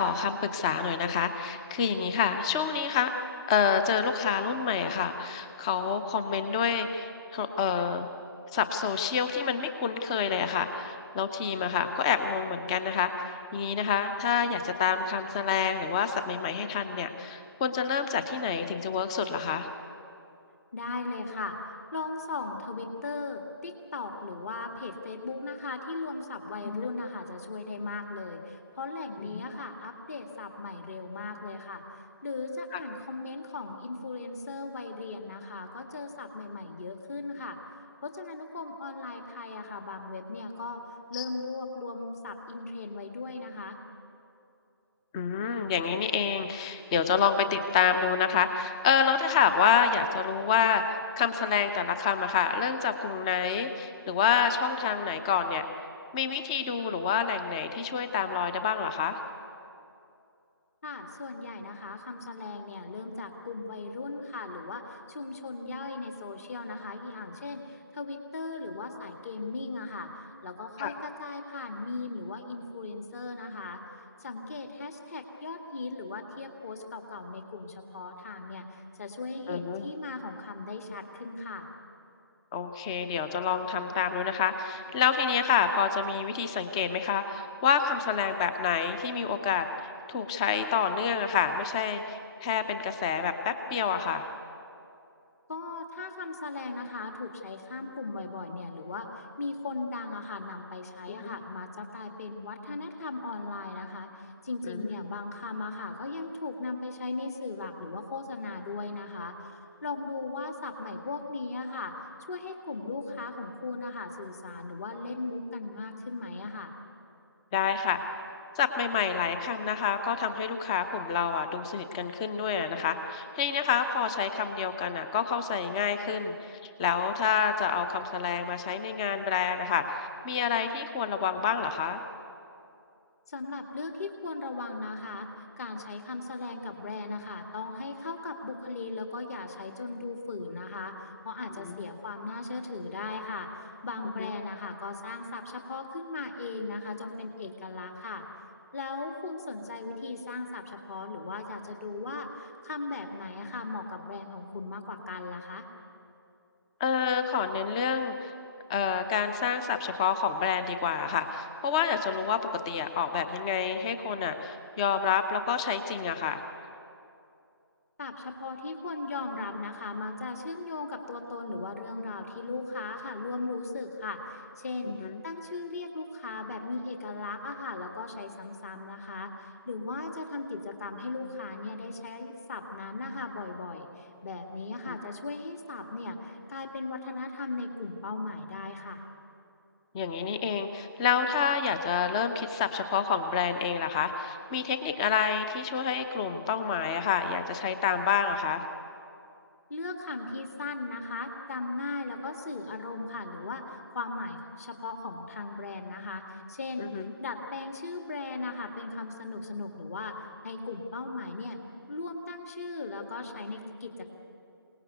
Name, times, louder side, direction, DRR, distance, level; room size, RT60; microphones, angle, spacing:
voice 1, 0.0-3.1 3.5-8.1 8.5-19.7 26.6-26.9 29.3-29.4 32.7-32.8 41.1-41.3 45.1-55.7 56.1-59.2 70.8-70.9 79.5-79.9 82.5-89.7 90.1-94.3 101.1-101.4 104.7-104.9 117.5-118.0 118.6-132.0 141.6-141.9 144.2-144.3 156.8-158.3 158.7-162.4 162.7-166.4 174.9-175.2 184.9-185.0 189.9-198.6 206.8-207.1, left 7 dB, 15° left, 9 dB, 0.8 m, -28 dB
voice 2, 20.7-21.6 21.9-37.6 38.0-43.8 60.8-73.8 74.2-81.7 95.5-111.9 112.3-116.7 133.3-148.2 148.7-155.7 168.0-189.1 199.7-211.6 211.9-214.1, left 3 dB, 40° left, 4 dB, 1.8 m, -37 dB
27.0 x 18.5 x 8.1 m, 2.6 s
figure-of-eight pair, 155°, 13 cm